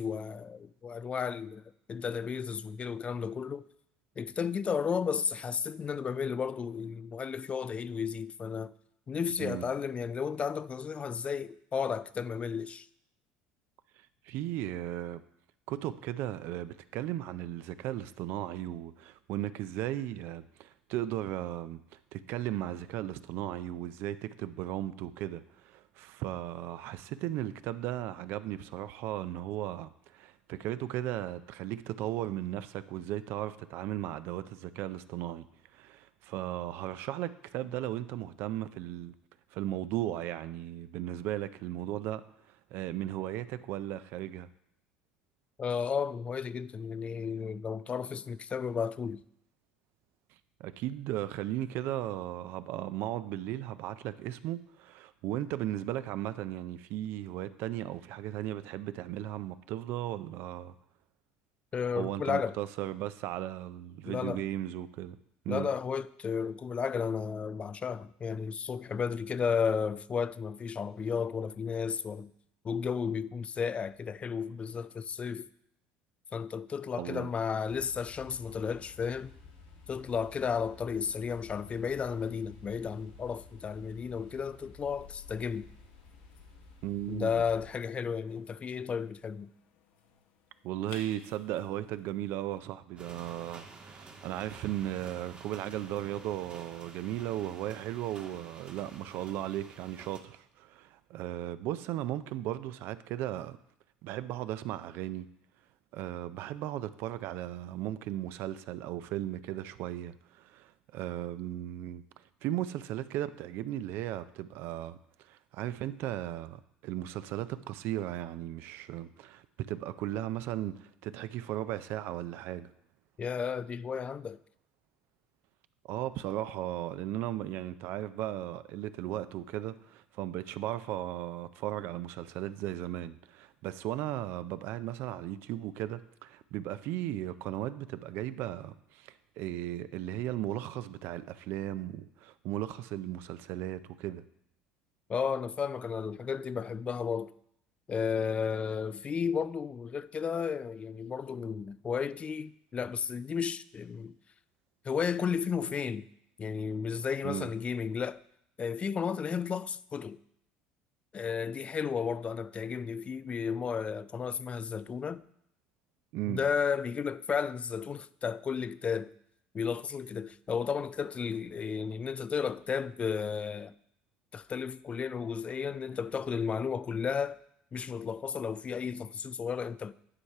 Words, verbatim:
و- وانواع الداتابيزز وكده والكلام ده كله. الكتاب جيت اقراه بس حسيت ان انا بمل برضو، المؤلف يقعد يعيد ويزيد. فانا نفسي مم. اتعلم، يعني لو انت عندك نصيحة ازاي اقرا كتاب ما ملش. في آه، كتب كده آه، بتتكلم عن الذكاء الاصطناعي و... وإنك إزاي آه، تقدر آه، تتكلم مع الذكاء الاصطناعي وإزاي تكتب برومبت وكده. فحسيت إن الكتاب ده عجبني بصراحة، إن هو فكرته كده تخليك تطور من نفسك وإزاي تعرف تتعامل مع أدوات الذكاء الاصطناعي. فهرشح لك الكتاب ده لو انت مهتم في ال- في الموضوع. يعني بالنسبة لك الموضوع ده آه، من هواياتك ولا خارجها؟ اه اه، من هوايتي جدا يعني، لو تعرف اسم الكتاب ابعتهولي. اكيد. آه، خليني كده آه، هبقى مقعد بالليل هبعت لك اسمه. وانت بالنسبة لك عامة يعني في هوايات تانية او في حاجة تانية بتحب تعملها اما بتفضى، ولا آه هو ركوب انت العجل. مقتصر بس على لا الفيديو لا جيمز وكده؟ لا لا، مم. هواية ركوب العجل أنا بعشقها، يعني الصبح بدري كده، في وقت ما فيش عربيات ولا في ناس ولا، والجو بيكون ساقع كده حلو بالذات في الصيف. فأنت بتطلع كده الله. مع لسه الشمس ما طلعتش، فاهم؟ تطلع كده على الطريق السريع، مش عارف ايه، بعيد عن المدينة، بعيد عن القرف بتاع المدينة وكده، تطلع تستجم. مم. ده دي حاجة حلوة يعني. أنت في إيه طيب بتحبه؟ والله تصدق هوايتك جميلة أوي يا صاحبي ده. أنا عارف إن ركوب العجل ده رياضة جميلة وهواية حلوة، ولا ما شاء الله عليك يعني شاطر. أه بص، أنا ممكن برضو ساعات كده بحب أقعد أسمع أغاني. أه بحب أقعد أتفرج على ممكن مسلسل أو فيلم كده شوية. أم، في مسلسلات كده بتعجبني اللي هي بتبقى، عارف انت، المسلسلات القصيرة يعني مش بتبقى كلها مثلا تتحكي في ربع ساعة ولا حاجة. يا دي هواية عندك. اه بصراحة لان انا يعني انت عارف بقى قلة الوقت وكده، فمبقتش بعرف اتفرج على مسلسلات زي زمان. بس وانا ببقى قاعد مثلا على اليوتيوب وكده، بيبقى في قنوات بتبقى جايبة إيه اللي هي الملخص بتاع الافلام وملخص المسلسلات وكده. اه انا فاهمك، انا الحاجات دي بحبها برضو. آه في برضو غير كده، يعني برضو من هوايتي، لا بس دي مش هواية كل فين وفين، يعني مش زي مثلا امم. الجيمنج، لا. آه في قنوات اللي هي بتلخص الكتب، آه دي حلوة برضو، انا بتعجبني. في بي- م- قناة اسمها الزتونة، امم. ده بيجيب لك فعلا الزتونة بتاع كل كتاب، بيلخص لك الكتاب. هو طبعا كتابة ال- يعني ان انت تقرا كتاب آه، تختلف كليا وجزئيا، ان انت بتاخد المعلومه كلها مش متلخصه، لو في اي تفاصيل صغيره انت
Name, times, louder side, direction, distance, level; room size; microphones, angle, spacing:
voice 1, 0.0-1.6 1.9-3.6 4.2-8.7 9.1-12.9 45.6-49.2 61.7-62.6 64.1-64.4 65.5-72.3 72.6-75.5 76.3-79.3 79.9-85.7 87.1-89.5 123.2-124.4 145.1-147.3 147.9-154.2 154.8-156.1 156.4-158.2 158.6-160.2 161.1-165.2 166.3-169.1 169.5-173.7 174.3-177.4 177.7-179.9, left 6 dB, 30° left, 0.3 m, -33 dB
voice 2, 14.2-15.2 15.7-21.8 22.1-35.5 35.7-39.1 39.5-42.2 42.5-44.5 50.6-60.8 62.0-65.2 65.5-65.7 77.0-77.3 86.8-87.3 90.6-103.6 104.0-105.3 105.9-112.0 112.4-122.7 125.9-144.2 157.2-157.5 166.1-166.4, right 13 dB, 65° right, 0.4 m, -36 dB
boat inside, 77.7-87.7, left 4 dB, 90° left, 2.1 m, -53 dB
sound 1, 84.9-92.7, left 5 dB, 70° left, 1.1 m, -58 dB
sound 2, 93.0-100.2, right 3 dB, 30° right, 1.2 m, -51 dB
9.7 x 3.3 x 5.6 m
supercardioid pair, 90°, 4 cm